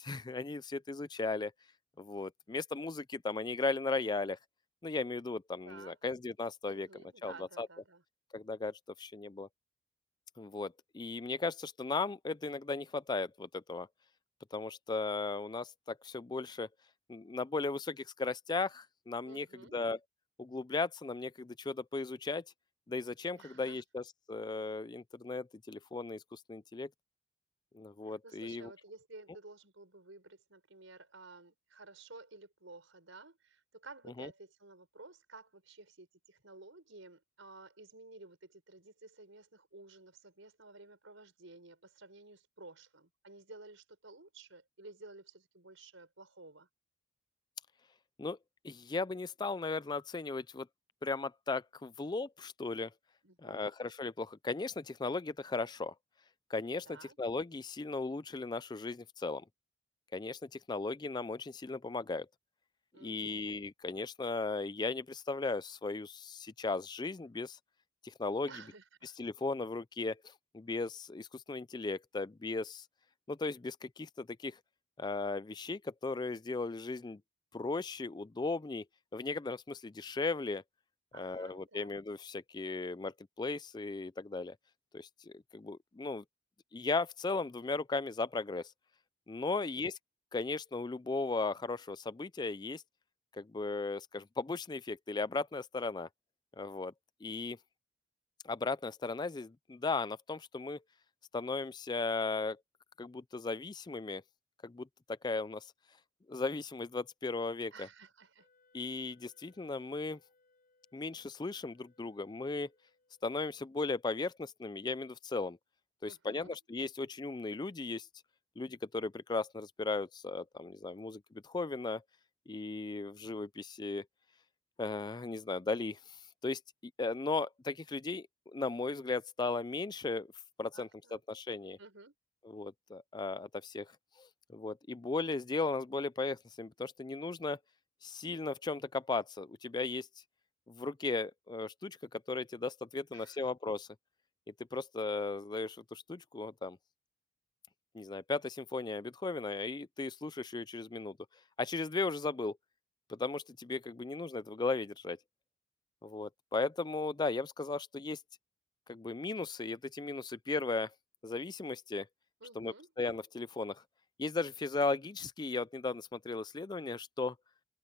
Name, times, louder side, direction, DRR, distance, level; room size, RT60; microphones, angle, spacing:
voice 1, 0.0-1.5 2.0-4.4 4.8-6.9 7.2-7.7 8.3-9.5 10.4-13.9 14.5-16.7 17.1-19.5 19.7-20.0 20.4-22.4 22.9-26.9 27.7-28.7 34.2-34.3 48.2-48.4 48.6-50.7 51.0-52.9 53.4-55.9 56.5-59.4 60.1-62.3 63.0-67.6 68.0-68.5 69.0-72.9 73.3-74.6 75.0-77.2 77.5-78.8 79.1-80.6 81.1-84.6 84.9-86.2 86.7-88.7 89.3-90.0 90.3-92.8 93.3-96.1 96.6-96.9 97.2-97.6 98.4-100.8 101.3-102.6 103.0-104.2 104.6-105.7 106.3-107.9 108.7-110.2 110.9-112.7 113.2-115.6 116.0-118.1 118.6-122.0 122.5-124.0 124.8-126.6 127.0-128.3 128.5-130.3 130.6-130.9 131.3-131.8 132.4-133.9 134.2-137.6 138.0-140.1 140.7-143.9 144.7-146.8 147.9-151.2 151.6-152.6 153.1-155.2 156.0-158.2 158.9-160.9 161.2-162.1 162.6-163.8 164.2-167.3, left 3 dB, 20° left, 0.3 m, -36 dB
voice 2, 5.7-6.0 6.7-8.0 19.2-19.8 23.4-23.8 28.1-46.7 53.2-53.7 56.9-57.2 62.9-63.4 68.5-69.1 81.1-82.0 89.6-89.9 107.7-108.5 116.0-116.6 130.7-131.2 131.8-132.1 143.1-143.5 162.4-162.9, right 3 dB, 70° right, 5.6 m, -54 dB
Wind instrument woodwind instrument, 108.4-113.6, left 3 dB, 40° left, 7.8 m, -72 dB
open air
head